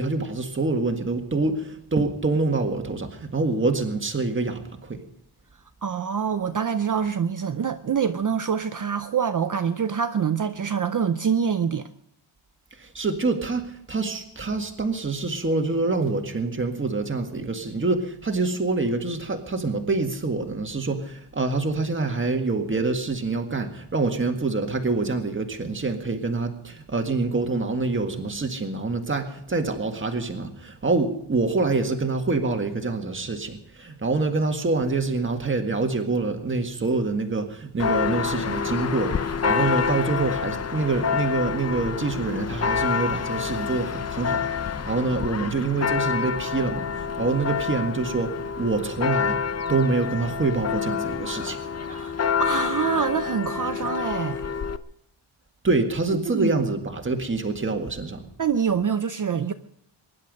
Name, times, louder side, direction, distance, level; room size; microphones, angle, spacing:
voice 1, 0.0-5.0 12.8-49.4 49.7-51.6 55.6-58.3, right 3 dB, 25° right, 1.9 m, -26 dB
voice 2, 5.8-11.9 51.9-54.5 56.3-56.5 58.4-59.5, right 7 dB, 40° right, 0.6 m, -25 dB
Church bell, 37.8-54.8, left 6 dB, 30° left, 0.6 m, -27 dB
23.0 x 11.0 x 5.3 m
wide cardioid pair, 165°, 49 cm